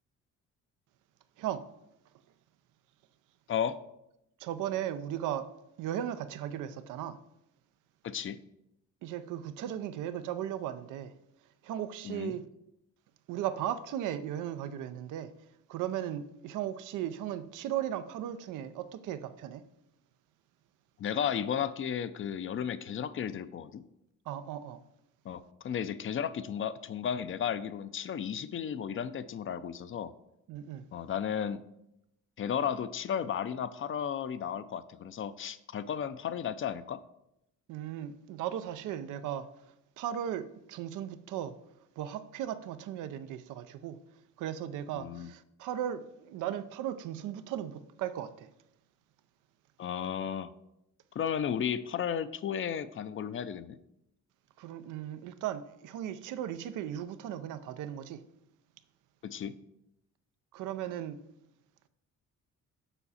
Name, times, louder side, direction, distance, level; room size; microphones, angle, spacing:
voice 1, 3.5-3.8 8.0-8.4 12.0-12.3 21.0-23.8 25.2-30.1 30.9-31.6 32.4-37.0 44.9-45.3 49.8-50.5 51.1-53.8 59.2-59.5, left 8 dB, 45° left, 0.5 m, -34 dB
voice 2, 4.4-5.5 5.8-7.2 9.0-11.1 11.6-12.5 13.3-15.3 15.7-19.6 24.3-24.8 30.5-30.9 37.7-41.6 42.0-44.0 44.4-48.5 54.6-58.3 60.5-61.2, right 11 dB, 90° right, 0.5 m, -36 dB
7.0 x 5.5 x 4.2 m
cardioid pair, 90°, 30 cm